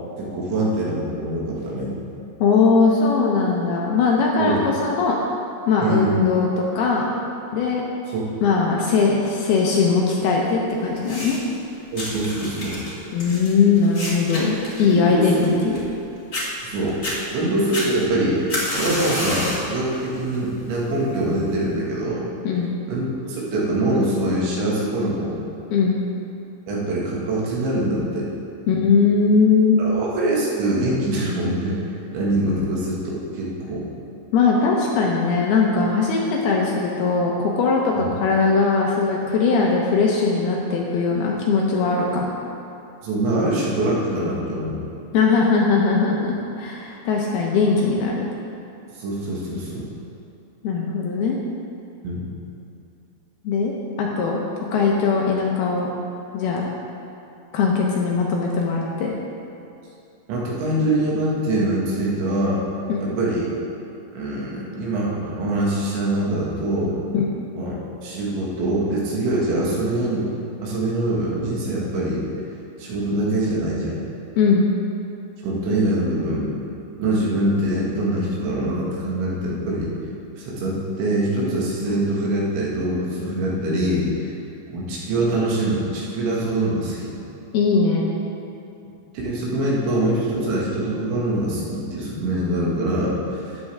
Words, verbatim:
結構不安定な部分が多かったね。おー、そうなんだ。まあ、だからこうん。その、まあ、うん。運動とか、で、そう。まあ、精、精神も鍛えてって感じだね。そうそうそうそう。うーん、なるほど。いいアイデンティティ。そう。運動するとやっぱり体はさ、科学的な根拠が出てるんだけど、うん、運動するとやっぱ脳のそういう幸せホルモン、うん、やっぱり活発になるんだって。うーん。あ、わかりやすく元気になるもんね。ランニングとかすると結構。まあ確かにね、なんか走ってたりすると、心とかうん。体がすごいクリアでフレッシュになっていくような気持ちはあるかも。そう、まあ、ある種ドラッグだなって思う。あははははは確かに元気になる。そうそうそうそう。なるほどね。うん。で、あと、都会と田舎を、じゃあ、簡潔にまとめてもらって。まあ、都会と田舎っていうのについては、うん、やっぱり、うん、今お話しした中だと、うん、まあ、仕事、で、次はじゃあ遊びの、遊びの部分、人生やっぱり仕事だけじゃないじゃん。うん、仕事以外の部分の自分ってどんな人だろうなって考えると、やっぱりふたつあって、ひとつは自然と触れ合ったり、動物と触れ合ったり、もう地球を楽しむ、地球で遊ぶのが好き。いいね。っていう側面と、もう一つは人と関わるのが好きっていう側面があるから、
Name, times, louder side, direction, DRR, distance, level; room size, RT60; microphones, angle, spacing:
voice 1, 0.2-2.0 4.4-4.6 5.8-6.2 8.1-8.2 11.9-12.8 14.8-15.7 16.6-17.0 17.3-22.3 22.9-25.4 26.7-28.3 29.8-31.8 32.1-33.8 38.0-38.1 43.0-44.8 49.0-49.9 52.0-52.3 60.3-62.6 63.0-63.5 64.1-67.0 67.5-70.3 70.6-72.2 72.8-74.0 75.4-76.6 77.0-79.9 80.4-84.3 84.7-87.1 89.2-93.4, right 1 dB, 80° right, -5 dB, 4.2 m, -24 dB
voice 2, 2.4-5.2 5.7-7.1 7.5-7.8 8.4-11.4 13.1-15.7 22.4-22.7 25.7-26.0 28.7-29.7 34.3-42.3 45.1-48.3 50.6-51.4 53.4-53.7 54.0-54.4 54.7-55.9 56.3-56.6 57.5-59.1 62.9-63.0 67.1-67.3 74.4-74.7 87.5-88.2, left 4 dB, 75° left, -2 dB, 2.5 m, -20 dB
sound 1, 11.0-11.6 11.9-16.0 16.3-16.4 16.9-17.2 17.7-19.7 20.1-20.5 21.3-21.4, left 1 dB, 40° left, 0.7 m, -29 dB
13.5 x 9.3 x 3.5 m, 2.7 s
omnidirectional pair, 5.2 m